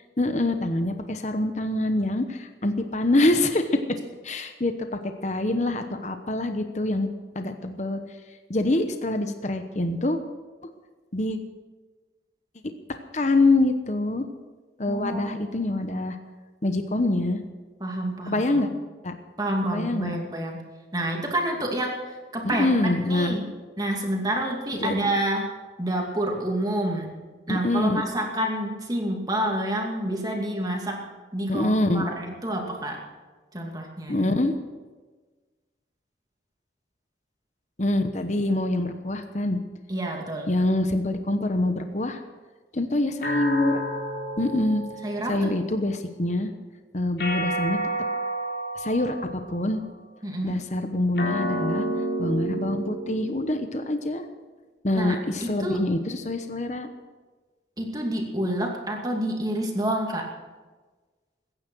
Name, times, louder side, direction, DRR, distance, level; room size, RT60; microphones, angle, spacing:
voice 1, 0.2-4.0 4.2-4.7 5.2-7.1 7.3-8.0 8.5-10.2 11.1-11.4 12.6-12.7 13.1-14.2 14.8-16.2 16.6-17.4 18.3-18.7 19.0-19.1 19.6-20.2 22.4-23.4 24.8-25.0 27.5-28.0 31.5-32.1 34.1-34.5 37.8-39.6 40.5-42.2 42.7-43.8 44.4-44.8 45.3-46.5 46.9-47.8 48.7-49.8 50.4-51.9 52.2-54.2 54.8-56.9, left 2 dB, 40° left, 7 dB, 1.0 m, -25 dB
voice 2, 14.9-15.4 17.8-18.7 19.4-20.6 20.9-23.5 23.8-27.1 27.5-31.0 31.3-33.0 33.5-34.2 39.9-40.5 45.0-45.6 50.2-50.6 54.9-55.8 57.8-60.3, right 1 dB, 20° right, 1 dB, 2.4 m, -28 dB
sound 1, 43.2-45.8 47.2-49.7 51.2-53.8, right 1 dB, 65° left, 3.8 m, -31 dB
21.5 x 10.0 x 6.2 m, 1.3 s
head